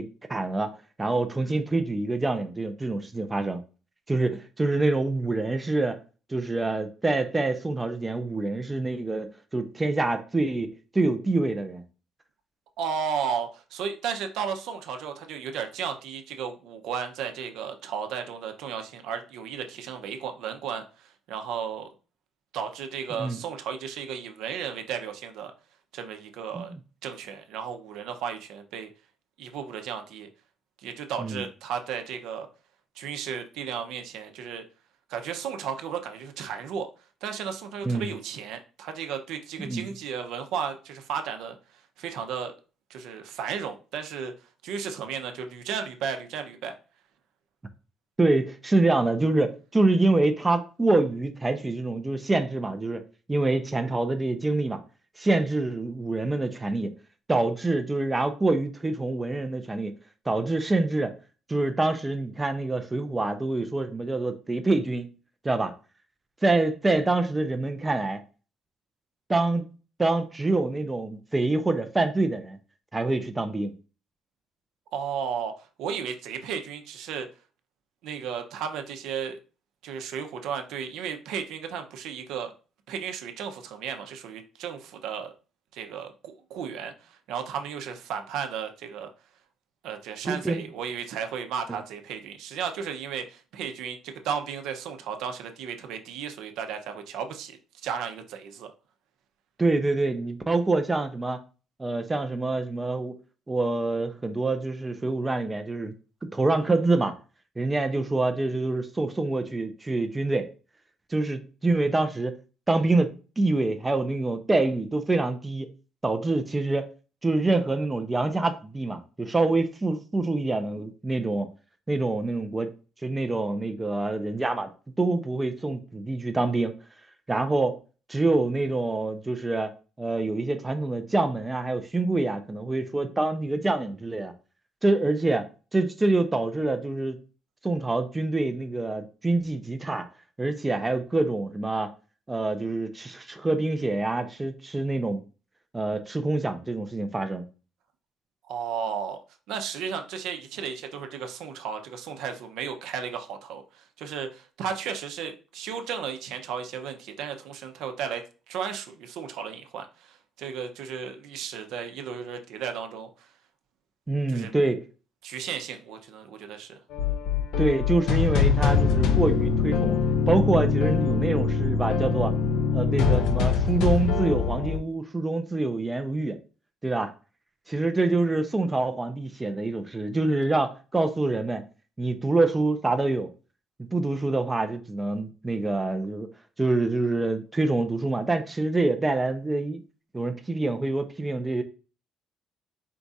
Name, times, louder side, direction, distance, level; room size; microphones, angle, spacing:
voice 1, 0.0-3.6 4.1-6.0 6.3-11.8 23.2-23.4 26.5-26.8 31.2-31.4 37.8-38.1 39.6-39.9 48.2-53.0 53.3-54.8 55.2-56.9 57.3-60.0 60.3-61.1 61.5-65.1 65.4-65.7 66.4-68.2 69.3-69.6 70.0-72.6 72.9-73.7 90.3-90.6 99.6-101.4 101.8-103.1 103.5-105.9 106.3-107.2 107.6-110.5 111.1-112.4 112.7-115.7 116.0-116.9 117.2-121.5 121.9-122.7 123.0-124.7 125.0-126.7 127.3-127.8 128.1-129.7 130.0-134.3 134.8-135.5 135.7-137.2 137.6-140.0 140.4-141.9 142.3-145.2 145.7-147.4 164.1-164.8 167.6-170.0 170.3-172.3 172.7-176.4 176.8-177.1 177.7-181.6 182.0-183.3 183.8-186.3 186.6-189.8 190.1-191.6, right 2 dB, 10° right, 0.4 m, -26 dB
voice 2, 12.8-21.9 22.5-25.5 25.9-26.7 27.0-28.9 29.4-30.3 30.8-32.5 33.0-34.6 35.1-36.9 37.2-42.5 42.9-44.3 44.6-46.7 74.9-77.3 78.0-79.4 79.8-82.5 82.9-85.3 85.7-89.1 89.8-98.7 148.5-149.2 149.5-163.3 164.3-164.5 165.2-166.7, right 7 dB, 80° right, 0.6 m, -34 dB
sound 1, 166.9-174.8, left 5 dB, 80° left, 0.6 m, -23 dB
4.5 x 2.4 x 4.0 m
cardioid pair, 160°, 0 cm